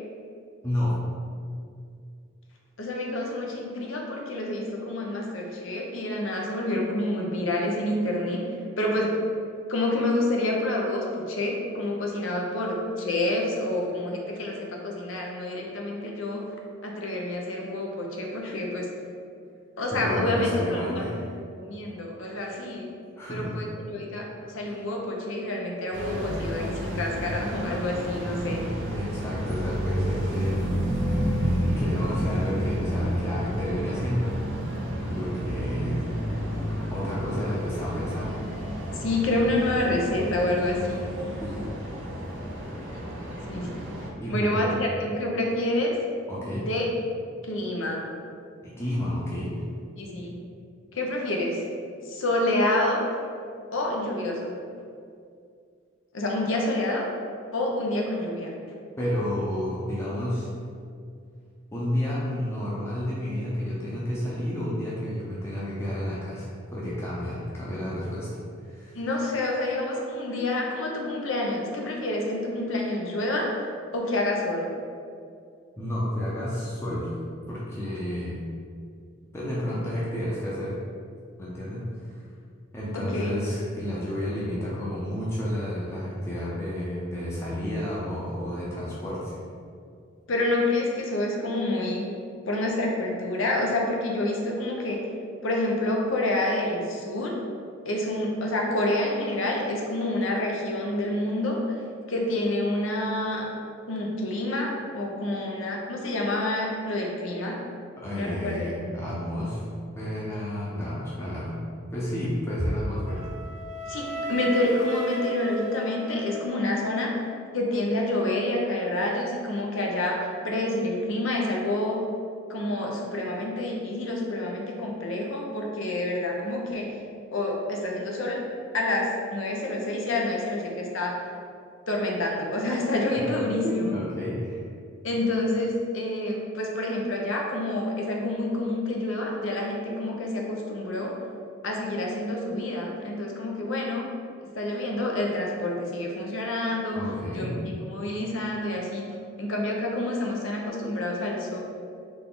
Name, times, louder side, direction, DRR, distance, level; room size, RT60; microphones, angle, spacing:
voice 1, 0.6-1.0 19.9-21.3 23.2-23.6 24.7-24.8 28.9-30.6 31.8-34.3 35.0-36.0 36.9-38.3 41.4-41.6 44.2-44.9 46.3-46.7 48.6-49.6 59.0-60.5 61.7-68.3 68.7-69.0 75.8-77.1 77.5-78.4 79.3-80.7 81.4-82.2 82.7-89.4 108.0-109.6 109.9-111.6 111.9-113.3 133.6-134.6 146.9-147.6, left 1 dB, 15° left, -7 dB, 0.6 m, -31 dB
voice 2, 2.8-8.5 8.8-9.2 9.7-16.5 16.8-18.9 19.8-21.3 21.6-22.9 23.3-24.3 24.5-28.6 39.0-41.1 43.5-43.9 44.3-46.0 46.5-46.9 47.4-48.0 50.0-50.4 50.9-51.7 52.1-53.1 53.7-54.6 56.1-57.1 57.5-58.6 68.9-73.6 73.9-74.7 82.9-83.3 90.3-92.1 92.5-95.0 95.4-97.4 97.9-101.6 102.1-103.5 103.9-107.6 108.2-108.7 113.9-117.2 117.5-122.0 122.5-126.9 127.3-128.4 128.7-131.2 131.9-134.0 135.0-141.2 141.6-144.1 144.5-147.0 147.3-149.1 149.4-151.6, left 1 dB, 85° left, 0 dB, 0.8 m, -28 dB
sound 1, 25.9-44.1, equal, 70° right, 1.0 m, -30 dB
Wind instrument woodwind instrument, 113.0-117.1, equal, 40° right, 0.6 m, -36 dB
4.0 x 3.3 x 3.9 m, 2.3 s
head